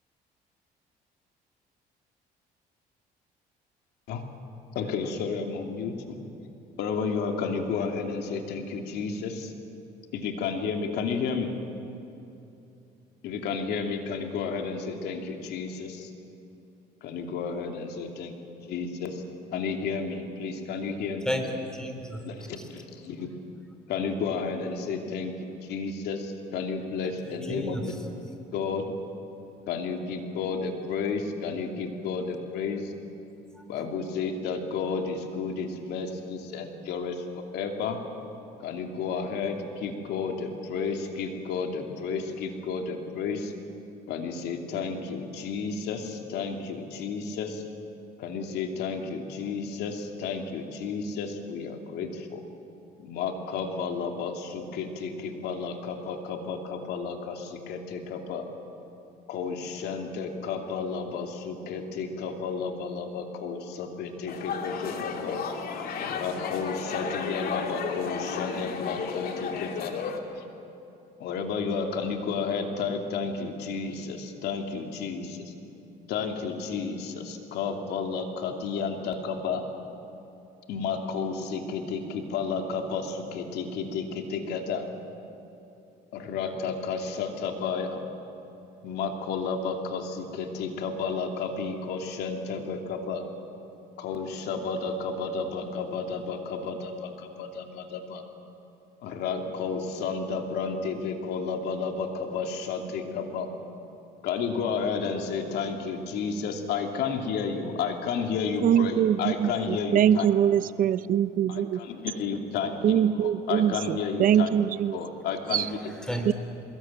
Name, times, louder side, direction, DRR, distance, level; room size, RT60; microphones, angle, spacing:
voice 1, 4.7-6.3 6.8-9.5 10.1-11.6 13.2-16.1 17.0-18.3 18.6-19.2 19.5-21.3 22.2-23.3 23.9-25.3 25.6-27.8 28.5-28.8 29.7-32.9 33.7-38.0 38.6-43.5 44.1-47.6 48.2-52.4 53.0-58.5 59.3-65.4 66.0-70.4 71.2-75.5 76.1-79.7 80.7-84.8 86.1-88.0 88.8-93.2 94.0-98.2 99.0-103.5 104.2-110.3 111.5-114.5 114.9-115.9, left 5 dB, 80° left, 4 dB, 2.8 m, -32 dB
voice 2, 21.3-22.3 27.0-28.1 33.6-33.8 115.6-116.3, equal, 5° left, 5 dB, 3.5 m, -34 dB
sound 1, 64.3-70.2, left 6 dB, 65° left, 2.7 m, -33 dB
voice 3, 108.6-111.8 112.8-115.0 115.5-115.7 116.3-116.4, right 9 dB, 55° right, 15 dB, 0.7 m, -23 dB
24.0 x 21.5 x 9.0 m, 2.9 s
cardioid pair, 110°, 17 cm